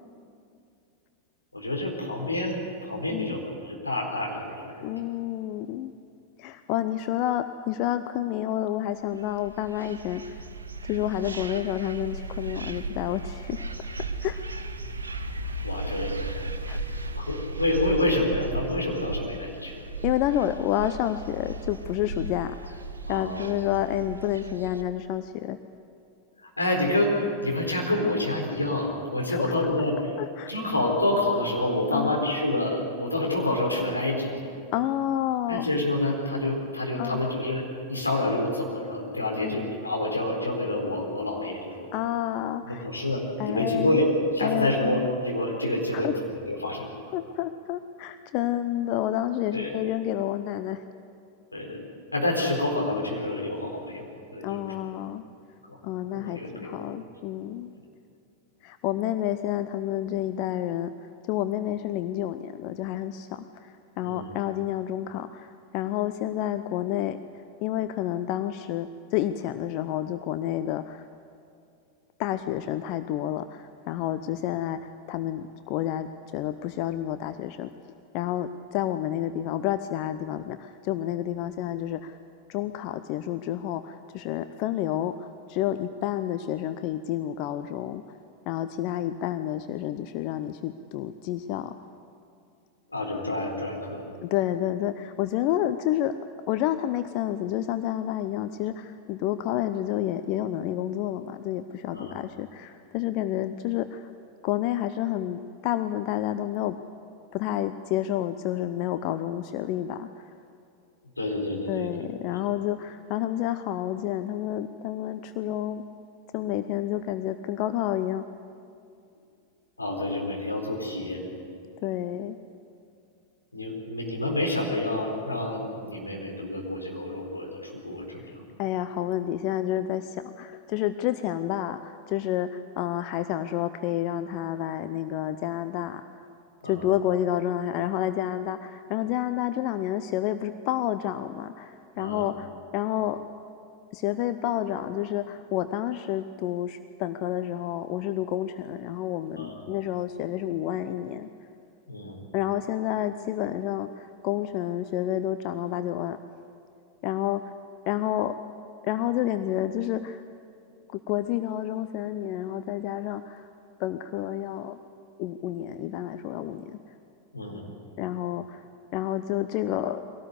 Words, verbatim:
我觉得这旁边旁边这种是大大的。嗯，哇，你说到你说到昆明，我我还想到我爸妈以前，就是我还在国内的时候，他们去昆明玩就不带我去。哇，这为为为什么为什么当时没带你去？因为当时我我要上学，就不是暑假，然后他们说，哎，你不能请假，你要去上学。哎，你跟你们家跟我家一样，我在我当时中考高考的时候，我爸妈去了，我当时中考的时候去了埃及。哦。埃及的时候呢，他就他就他们就是一商量就走了，第二天就把我交交给了我我姥爷。啊。是的，没机会，下次再说，结果这个机会没有发生。真的，我当时也是被扔给了我奶奶。对，哎，但其实高考他们确实有好朋友。哦。嗯，那还挺好的，嗯。我妹妹现在他们这一代人，就我妹妹是零九年的，就还很小，然后然后今年要中考，然后现在国内，因为可能当时就以前的时候，就国内的大学生太多了，然后就现在他们国家觉得不需要这么多大学生，然后在我们那个地方，我不知道其他的地方怎么样，就我们那个地方现在就是中考结束之后就是分流。只有一半的学生可以进入高中，然后其他一半的学生就是让你去读技校。啊，就专业专业。对对对，我觉得就是我知道它 make sense， 就像加拿大一样，其实你读 college 就也也有能力工作了嘛，就也不需要读大学。但是感觉就是国内还是很大部分大家都没有不太接受，就是没有高中学历吧。对对对。对，然后就，然后他们现在好卷，他们他们初中就每天就感觉跟高考一样。啊，对，就每天要做题。对。你你们没想着要让你妹妹读个国际高中或者出国之类的？哎呀，好问题，现在就是在想，就是之前吧，就是嗯、呃，还想说可以让她来那个加拿大。就读了国际高中，然后来加拿大，然后加拿大这两年的学费不是暴涨嘛，然后然后学费暴涨，就是我当时读本科的时候，我是读工程，然后我们那时候学费是五万一年，然后现在基本上工程学费都涨到八九万，然后然后然后就感觉就是国际高中三年，然后再加上本科要。五五年，一般来说要五年，嗯，然后，然后就这个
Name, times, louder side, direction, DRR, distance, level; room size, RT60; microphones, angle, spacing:
voice 1, 1.5-4.8 15.6-16.5 17.1-19.8 23.1-23.7 26.4-30.1 30.5-34.5 35.5-41.9 42.7-44.1 44.3-46.9 49.5-49.8 51.5-51.8 52.1-54.6 55.7-55.8 56.1-57.0 64.0-64.3 92.9-94.0 101.9-102.1 111.2-112.0 119.8-121.2 123.5-128.3 136.6-136.9 142.0-142.3 149.4-149.5 151.9-152.2 167.3-167.6, left 1 dB, 85° left, -1 dB, 4.3 m, -28 dB
voice 2, 4.8-5.9 6.4-10.5 10.8-13.6 14.2-14.4 16.7-16.8 20.0-22.8 23.1-25.6 29.3-29.5 30.2-30.5 31.9-32.2 34.7-35.7 37.0-37.2 39.4-39.7 41.9-42.9 43.4-44.0 44.4-45.1 45.9-46.1 47.1-50.8 54.4-55.2 55.8-57.7 58.6-60.9 61.3-67.2 67.6-71.1 72.2-77.7 78.1-82.2 82.5-88.0 88.5-91.7 94.2-96.1 96.5-104.1 104.4-106.8 107.3-110.3 111.7-115.8 116.3-118.2 121.8-122.4 128.2-128.3 128.6-136.0 136.6-143.2 143.9-151.3 152.3-156.2 157.0-157.5 157.9-158.4 158.8-160.2 160.9-163.5 163.8-164.8 165.2-166.8 168.0-168.6 168.9-170.0, left 12 dB, 45° left, 11 dB, 0.7 m, -29 dB
sound 1, 9.1-24.8, right 2 dB, 75° right, 1.2 m, -36 dB
23.5 x 18.0 x 8.1 m, 2.5 s
figure-of-eight pair, 90°, 0 cm